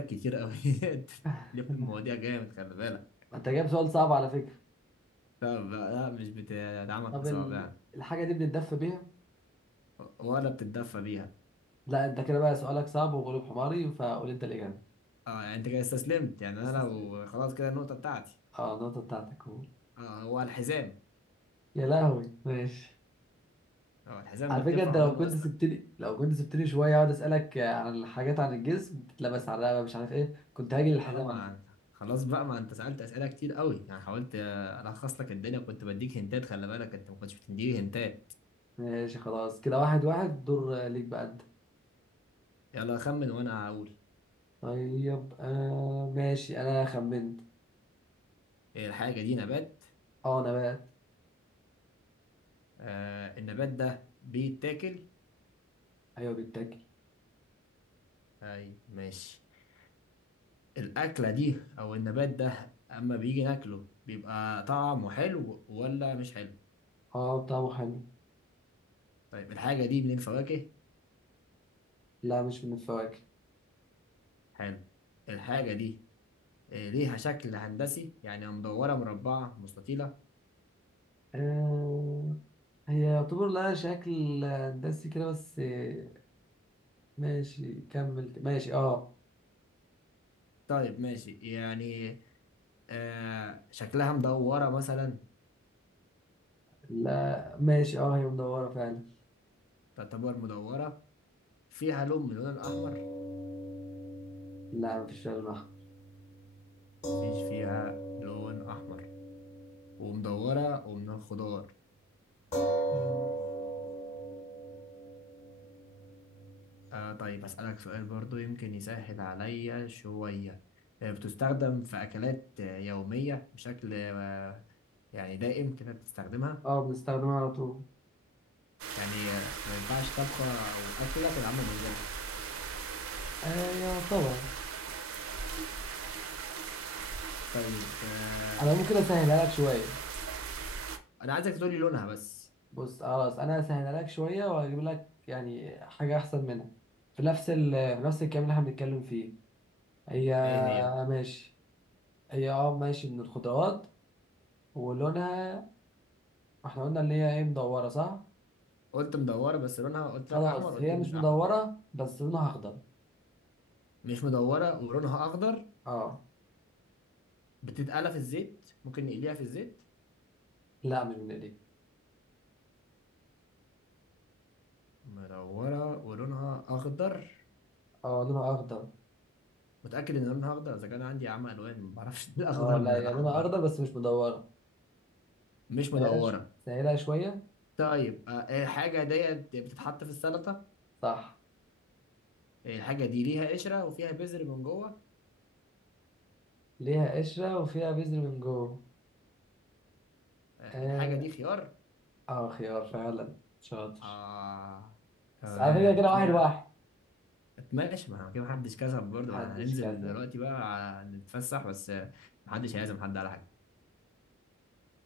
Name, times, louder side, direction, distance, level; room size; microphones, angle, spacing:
voice 1, 0.0-1.2 1.5-3.0 5.4-7.7 10.0-11.3 15.3-18.2 20.0-20.9 24.1-25.3 31.0-31.6 32.0-38.1 42.7-43.9 48.7-49.6 52.8-55.0 58.4-59.4 60.8-63.8 64.1-66.5 69.3-70.6 74.5-74.8 75.3-75.9 76.7-80.1 90.7-92.1 92.9-95.2 100.0-100.9 101.7-103.0 107.2-109.0 110.0-111.7 116.9-120.6 121.0-124.6 125.1-126.6 129.0-132.0 137.5-138.7 141.2-142.5 150.4-150.8 158.9-161.2 164.0-165.6 167.6-168.5 168.9-169.7 175.0-177.4 179.8-183.4 185.7-186.4 187.8-190.6 192.6-194.9 200.6-201.7 204.0-204.9 205.4-206.3 207.7-213.4, left 5 dB, 70° left, 0.4 m, -34 dB
voice 2, 1.3-1.9 3.3-4.5 7.1-7.6 7.9-9.0 11.9-14.8 18.5-19.6 21.7-22.9 24.5-30.3 30.6-31.4 38.8-41.4 44.6-47.4 50.2-50.8 56.2-56.7 67.1-68.0 72.2-73.2 81.3-82.4 82.9-86.1 87.2-89.0 96.9-99.0 104.7-105.6 112.9-113.3 126.6-127.8 133.4-134.5 138.6-140.0 142.7-145.0 145.3-146.7 147.2-149.3 150.1-151.5 152.3-153.8 154.7-155.6 156.6-158.2 160.3-162.8 165.9-166.2 170.8-171.5 178.0-178.9 182.6-184.4 186.0-186.2 186.7-187.4 191.0-191.3 196.8-198.8 200.7-201.2 202.3-203.3 203.7-204.2 205.6-206.6 209.3-209.5 209.8-210.1, equal, 5° left, 0.4 m, -30 dB
sound 1, 102.6-111.1 111.5-111.6 112.5-119.1, right 1 dB, 35° left, 0.8 m, -39 dB
sound 2, 128.8-141.0, right 5 dB, 75° right, 0.4 m, -39 dB
3.8 x 2.5 x 2.4 m
head